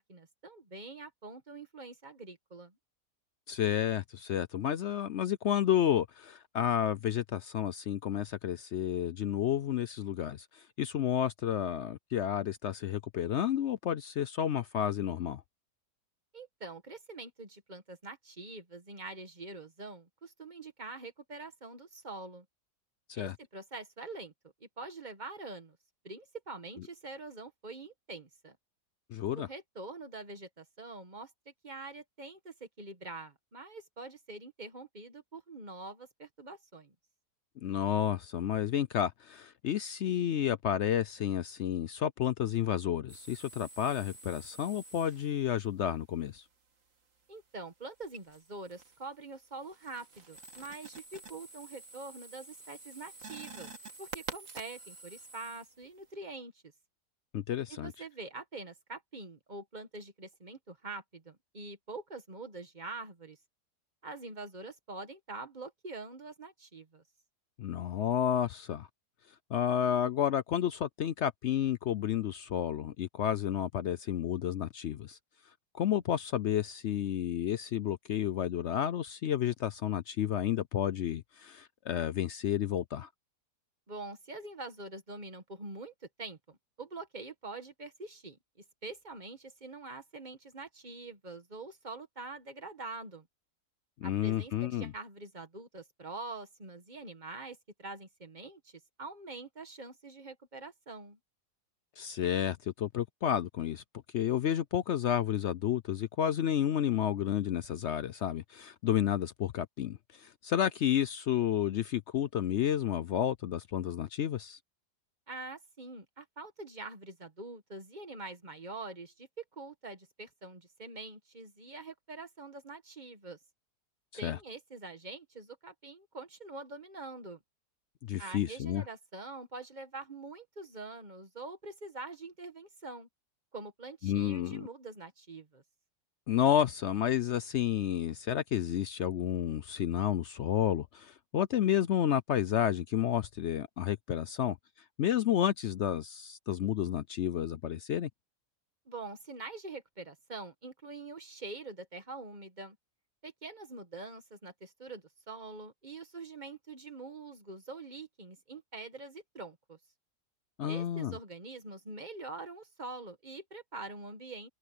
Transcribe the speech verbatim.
máquinas também apontam influência agrícola. Certo, certo. Mas, ah, mas e quando a vegetação, assim, começa a crescer de novo nesses lugares? Isso mostra que a área está se recuperando ou pode ser só uma fase normal? Então, o crescimento de plantas nativas em áreas de erosão costuma indicar a recuperação do solo. Esse Certo. processo é lento e pode levar anos, principalmente se a erosão foi intensa. O Jura? retorno da vegetação mostra que a área tenta se equilibrar, mas pode ser interrompido por novas perturbações. Nossa, mas vem cá. E se aparecem, assim, só plantas invasoras? Isso atrapalha a recuperação ou pode ajudar no começo? Então, plantas invasoras cobrem o solo rápido, mas dificultam o retorno das espécies nativas, porque competem por espaço e nutrientes. Se Interessante. você vê apenas capim ou plantas de crescimento rápido e poucas mudas de árvores, as invasoras podem estar bloqueando as nativas. Nossa. Ah, agora, quando só tem capim cobrindo o solo e quase não aparecem mudas nativas, como eu posso saber se esse bloqueio vai durar ou se a vegetação nativa ainda pode, eh, vencer e voltar? Bom, se as invasoras dominam por muito tempo, o bloqueio pode persistir, especialmente se não há sementes nativas ou o solo está degradado. A presença de Uhum. árvores adultas próximas e animais que trazem sementes aumenta as chances de recuperação. Certo, eu estou preocupado com isso, porque eu vejo poucas árvores adultas e quase nenhum animal grande nessas áreas, sabe? Dominadas por capim. Será que isso dificulta mesmo a volta das plantas nativas? Ah, sim, a falta de árvores adultas e animais maiores dificulta a dispersão de sementes e a recuperação das nativas. Sem Certo, esses agentes, o capim continua dominando. A difícil, né? regeneração pode levar muitos anos ou precisar de intervenção, como plantio de Hum, mudas nativas. nossa, mas assim, será que existe algum sinal no solo ou até mesmo na paisagem que mostre a recuperação, mesmo antes das, das mudas nativas aparecerem? Bom, sinais de recuperação incluem o cheiro da terra úmida, pequenas mudanças na textura do solo e o surgimento de musgos ou líquens em pedras e troncos. Esses Ah. organismos melhoram o solo e preparam o ambiente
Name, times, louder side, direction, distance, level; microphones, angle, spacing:
voice 1, 0.0-2.8 16.3-22.5 23.2-24.3 24.6-25.8 26.0-28.6 29.3-36.9 47.3-53.7 54.0-56.5 57.7-63.4 64.0-67.0 83.9-88.4 88.8-93.3 94.0-101.2 115.3-123.4 124.2-127.4 128.2-133.1 133.5-135.6 148.9-152.8 153.2-159.8 160.7-164.5, right 3 dB, 25° right, 1.9 m, -45 dB
voice 2, 3.5-15.4 23.1-23.4 29.1-29.5 37.6-46.4 57.3-57.9 67.6-68.9 69.5-75.2 75.8-83.1 94.0-94.9 102.0-103.8 104.1-114.6 124.2-124.4 128.0-128.8 134.0-134.7 136.3-144.6 145.0-148.1 160.6-161.2, left 10 dB, 75° left, 0.6 m, -31 dB
sound 1, 43.1-45.6 48.0-49.1 49.4-56.1, right 4 dB, 50° right, 2.0 m, -49 dB
omnidirectional pair, 1.8 m